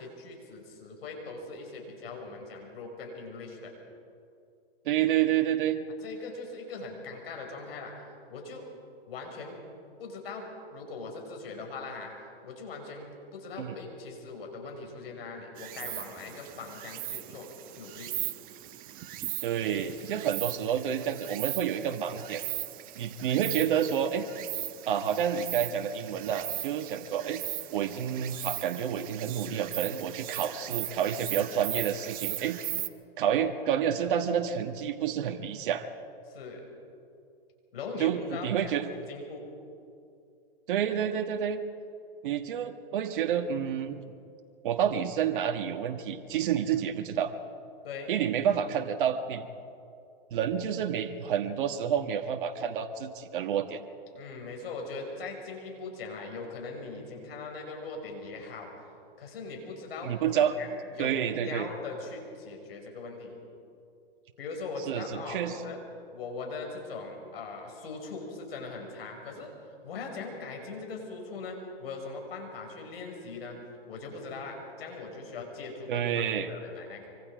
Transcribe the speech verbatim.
句子词汇都是一些比较我们讲 broken English 的。对对对对对。这个就是一个很尴尬的状态啦，我就完全不知道，如果我是自学的话啦，我就完全不知道，哎、嗯，其实我的问题出现在哪里，我该往哪一个方向去做努力。对，就很多时候就是这样子，我们会有一个盲点，你你会觉得说，哎，啊，好像你刚才讲的英文呐、啊，就是想说，哎，我已经好，感觉我已经很努力了，可能我去考试，考一些比较专业的事情，哎，考一专业的事，但是呢，成绩不是很理想。是。然后就你会觉得。对对对对对，你就会觉得，嗯，我到底是在哪里有问题？其实你自己也不知道，对，因为你没办法看得到，你人就是没很多时候没有办法看到自己的弱点。嗯，没错，我觉得再进一步讲啊，有可能你已经看到那个弱点也好，可是你不知道，你不知道，对对对，有必要的去解决这个问题。比如说，我知道是是确实，我我的这种呃输出是真的很差，可是。我要怎样改进这个输出呢？我有什么办法去练习呢？我就不知道啦。这样我就需要借助对。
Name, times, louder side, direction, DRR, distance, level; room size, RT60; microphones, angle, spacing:
voice 1, 0.0-3.7 6.0-8.7 9.1-9.6 10.0-12.1 12.4-17.5 17.8-18.1 36.3-36.6 37.7-38.8 39.1-39.5 47.8-48.1 54.1-58.9 59.2-63.4 64.4-65.8 66.1-69.5 69.8-73.6 73.9-77.1, left 3 dB, 70° left, 2 dB, 6.4 m, -40 dB
voice 2, 4.8-5.8 13.6-13.8 19.4-22.4 23.0-24.3 24.9-27.4 27.7-32.8 33.2-35.8 38.0-38.8 40.7-41.6 42.2-44.0 44.6-47.3 48.1-49.5 50.3-53.8 60.0-60.5 61.0-61.7 64.9-65.6 75.9-76.5, right 9 dB, 55° right, 5 dB, 1.5 m, -29 dB
Insect, 15.6-32.9, right 15 dB, 30° right, 1.1 m, -38 dB
25.0 x 25.0 x 5.1 m, 2.5 s
hypercardioid pair, 130°, 31 cm